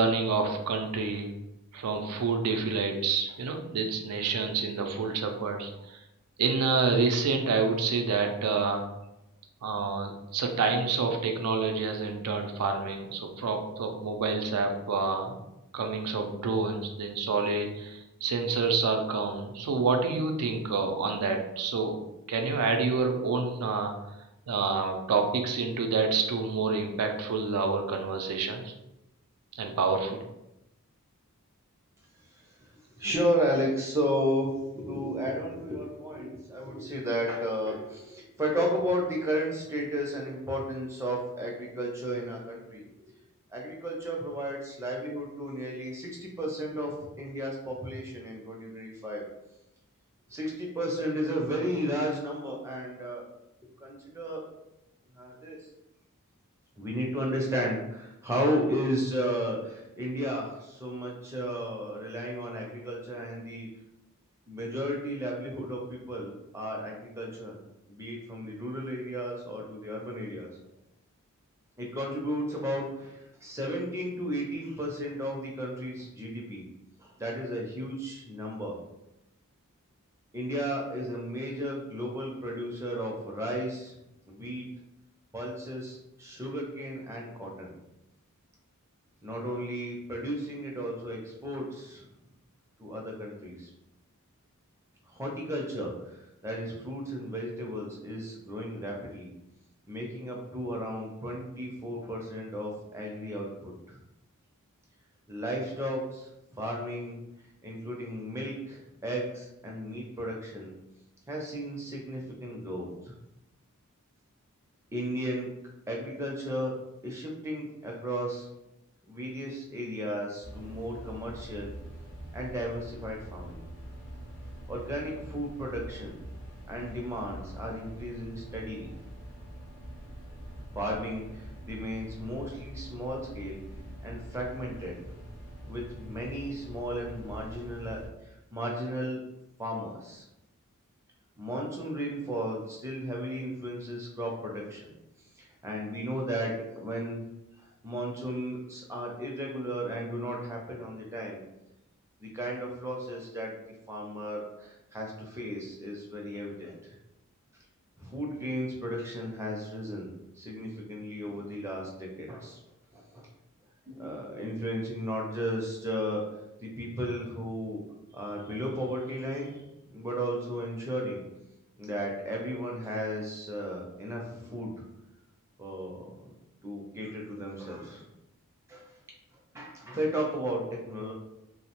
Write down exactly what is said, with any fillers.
Turning of country from food defibrillates, you know, these nations in the food suffers. In uh, recent, I would say that uh, uh, so times of technology has entered farming. So from of mobiles app, uh, comings of drones, then solid sensors are come. So what do you think uh, on that? So can you add your own uh, uh, topics into that to more impactful our conversations and powerful? Sure, Alex. So, to add on to your points, I would say that uh, if I talk about the current status and importance of agriculture in our country, agriculture provides livelihood to nearly sixty percent of India's population in twenty twenty-five. sixty percent is a very large number, and uh, to consider uh, this, we need to understand how is uh, India so much uh, relying on agriculture, and the majority livelihood of people are agriculture, be it from the rural areas or to the urban areas. It contributes about seventeen to eighteen percent of the country's G D P. That is a huge number. India is a major global producer of rice, wheat, pulses, sugarcane, and cotton. Not only producing, it also exports to other countries. Horticulture, that is fruits and vegetables, is growing rapidly, making up to around twenty-four percent of agri output. Livestock farming, including milk, eggs, and meat production, has seen significant growth. Indian agriculture is shifting across various areas to more commercial and diversified farming. Organic food production and demands are increasing steadily. Farming remains mostly small scale and fragmented, with many small and marginal, marginal farmers. Monsoon rainfall still heavily influences crop production, and we know that when monsoons are irregular and do not happen on the time, the kind of losses that the farmer has to face is very evident. Food grains production has risen significantly over the last decades, uh, influencing not just uh, the people who are below poverty line, but also ensuring that everyone has uh, enough food uh, to cater to themselves. If I talk about technolo-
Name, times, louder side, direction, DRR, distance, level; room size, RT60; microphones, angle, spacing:
voice 1, 0.0-1.3 1.7-6.0 6.4-8.8 9.6-15.4 15.7-21.9 22.3-24.1 24.5-28.7 29.6-30.2, right 4 dB, 90° right, 4 dB, 0.4 m, -28 dB
voice 2, 32.6-42.9 43.5-49.2 50.3-53.3 53.6-54.5 55.2-55.7 56.8-63.7 64.5-67.6 67.9-70.5 71.8-76.6 77.0-78.8 80.3-83.9 84.3-84.7 85.3-87.7 89.2-92.1 92.8-93.7 95.1-99.3 99.9-104.0 105.3-107.2 107.6-110.7 111.3-113.1 114.9-115.5 115.9-116.7 117.0-118.5 119.1-121.7 122.3-123.6 124.7-126.2 126.7-128.9 130.7-133.6 134.0-135.0 135.7-138.0 138.5-139.2 139.6-140.2 141.4-144.9 145.4-147.2 147.8-151.4 152.2-153.6 153.9-156.9 158.0-162.6 162.9-163.3 163.9-166.2 166.6-167.8 168.1-169.6 169.9-171.2 171.8-174.8 175.6-176.3 176.6-178.0 178.7-178.9 179.5-181.1, equal, 10° right, -1 dB, 0.5 m, -34 dB
sound 1, 120.4-138.1, right 1 dB, 50° left, 0.7 m, -44 dB
2.8 x 2.0 x 2.9 m, 0.87 s
head